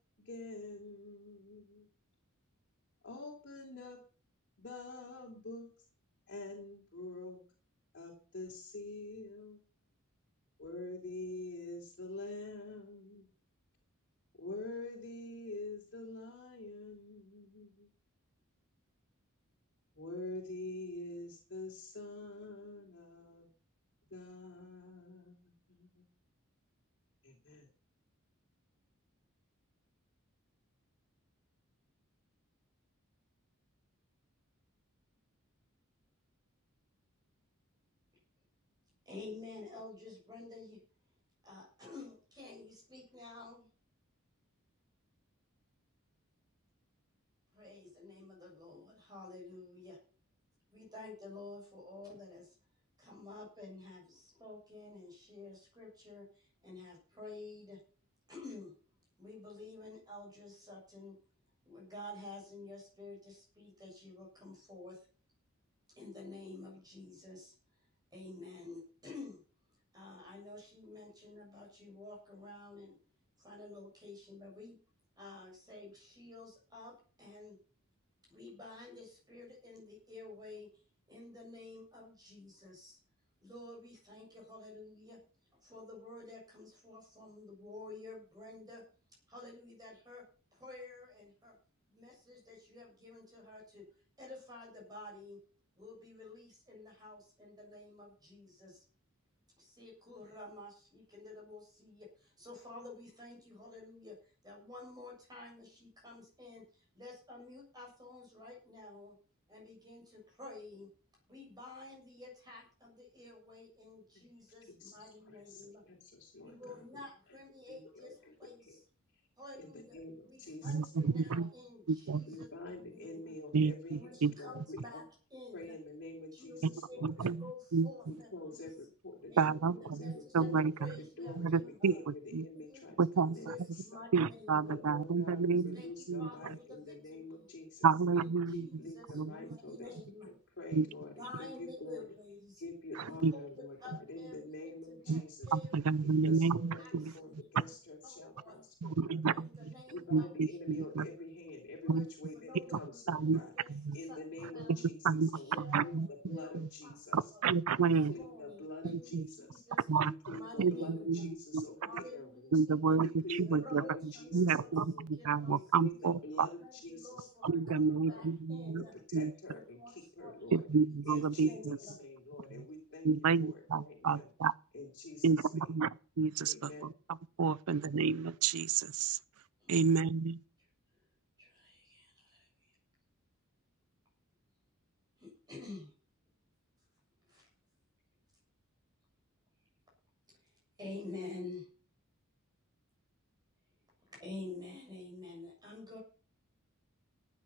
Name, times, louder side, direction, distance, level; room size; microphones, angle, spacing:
voice 1, 0.2-1.9 3.0-4.0 4.6-5.7 6.3-7.4 7.9-9.6 10.6-13.3 14.4-17.9 19.9-23.5 24.1-26.0 27.2-27.7 114.1-114.3 114.7-116.8 117.7-118.8 119.6-121.5 122.3-125.0 125.5-127.3 128.1-130.9 131.2-133.8 134.7-137.9 138.5-140.0 140.2-142.0 142.6-145.5 146.2-153.5 153.9-157.3 157.7-159.6 160.0-162.5 163.0-165.1 165.5-167.3 167.7-168.2 168.7-170.7 171.0-174.3 174.7-175.7 176.4-176.9, left 2 dB, 55° left, 3.3 m, -47 dB
voice 2, 39.1-40.8 41.4-43.7 47.5-50.0 50.7-52.5 53.0-57.8 58.3-58.7 59.2-61.2 61.7-65.1 66.0-67.5 68.1-69.4 69.9-73.0 73.4-74.8 75.2-77.6 78.3-80.7 81.1-83.0 83.4-85.2 85.6-88.8 89.3-90.3 90.5-91.6 91.9-93.9 94.2-95.4 95.8-98.8 99.6-104.2 104.4-109.1 109.5-110.9 111.3-115.8 116.4-118.8 119.4-119.9 120.3-122.5 122.9-123.3 123.9-125.0 125.3-125.7 126.3-128.7 129.3-132.0 132.7-134.7 135.5-135.9 136.2-137.5 138.1-140.3 141.2-142.6 143.0-146.1 146.8-147.2 147.6-147.7 148.0-148.6 149.3-150.3 150.7-151.1 151.9-152.1 152.4-154.2 154.5-154.8 155.3-156.6 156.8-157.0 157.3-157.4 157.9-158.7 159.0-159.9 160.3-161.3 161.8-166.0 166.6-168.9 169.5-170.6 170.9-171.9 179.6-179.8 181.4-182.7 185.2-185.9 187.3-187.5 190.4-191.7 194.1-196.0, left 2 dB, 20° right, 7.3 m, -51 dB
voice 3, 121.2-121.5 122.1-122.2 123.5-123.7 124.2-124.3 127.2-127.3 127.7-127.9 129.4-129.8 130.3-130.7 131.4-131.9 132.3-132.4 133.0-133.4 134.1-135.8 136.1-136.3 137.8-138.6 139.1-139.3 140.7-140.8 143.2-143.3 145.1-145.2 145.5-147.0 148.8-149.5 150.1-151.0 151.9-152.0 153.1-153.4 153.7-154.0 155.1-155.3 155.7-156.1 157.1-158.1 159.1-159.3 159.9-160.1 160.6-160.7 161.1-161.2 161.5-161.6 162.5-163.1 163.4-163.8 164.3-166.5 167.4-168.8 169.1-169.3 170.5-171.8 173.0-174.5 175.2-175.9 176.2-176.5 177.4-179.2 179.7-180.4, right 5 dB, 85° right, 0.5 m, -30 dB
14.5 x 9.4 x 5.8 m
head